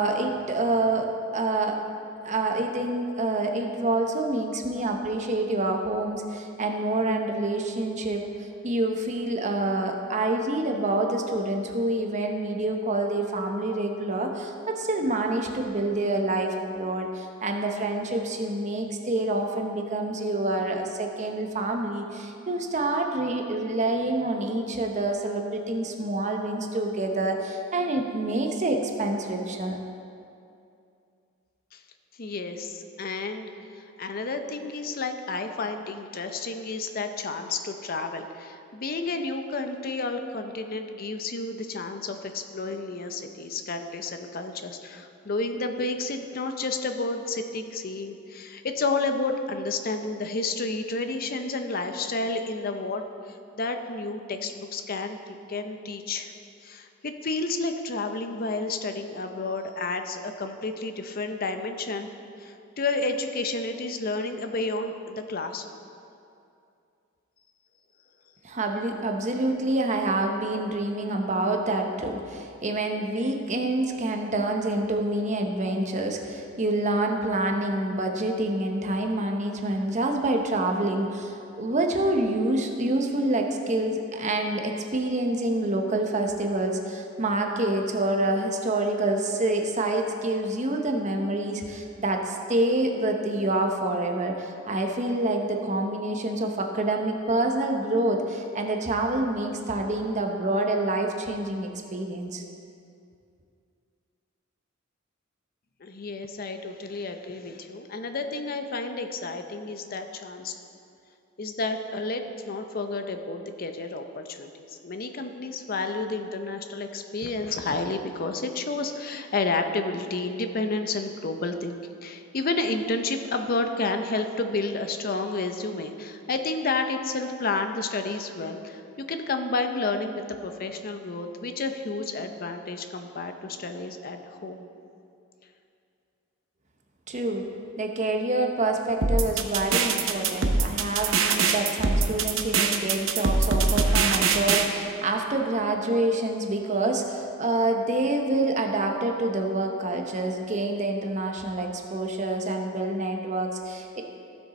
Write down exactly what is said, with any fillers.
Uh, it uh, uh, uh, I think uh, it also makes me appreciate your homes and more and relationship. You feel uh, I read about the students who even video call their family regular, but still manage to build their life abroad. And the friendships you make there often becomes your second family. You start re- relying on each other, celebrating small wins together, and it makes the expansion. Yes, and another thing is like I find interesting is that chance to travel. Being a new country or continent gives you the chance of exploring near cities, countries, and cultures. Knowing the breaks is not just about sitting, seeing. It's all about understanding the history, traditions, and lifestyle in the what that new textbooks can can teach. It feels like traveling while studying abroad adds a completely different dimension to your education. It is learning beyond the classroom. Abli- Absolutely, I have been dreaming about that too. Even weekends can turn into mini adventures. You learn planning, budgeting, and time management just by traveling, which are use, useful like skills and experiencing local festivals, markets, or uh, historical si- sites gives you the memories that stay with you forever. I feel like the combinations of academic personal growth and the travel makes studying the abroad a life changing experience. Yes, I totally agree with you. Another thing I find exciting is that chance is that uh, let's not forget about the career opportunities. Many companies value the international experience highly because it shows adaptability, independence, and global thinking. Even an internship abroad can help to build a strong resume. I think that itself planned the studies well. You can combine learning with the professional growth, which a huge advantage compared to studies at home. True, the career perspective is very important. I have seen that some students even get jobs offer from abroad after graduations because uh, they will adapt it to the work cultures, gain the international exposures, and build networks. It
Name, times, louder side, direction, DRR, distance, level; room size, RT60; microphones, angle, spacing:
voice 1, 0.0-1.8 2.2-8.2 8.6-29.8 68.4-102.4 137.1-137.5 137.8-154.0, right 2 dB, 35° right, 3 dB, 0.9 m, -27 dB
voice 2, 32.2-33.5 33.8-56.3 56.6-62.1 62.4-65.6 105.8-110.6 111.4-128.8 129.1-134.7, left 3 dB, 45° left, 7 dB, 0.6 m, -31 dB
sound 1, 139.0-144.7, right 4 dB, 70° right, 0.8 m, -23 dB
16.0 x 6.3 x 4.2 m, 2.5 s
head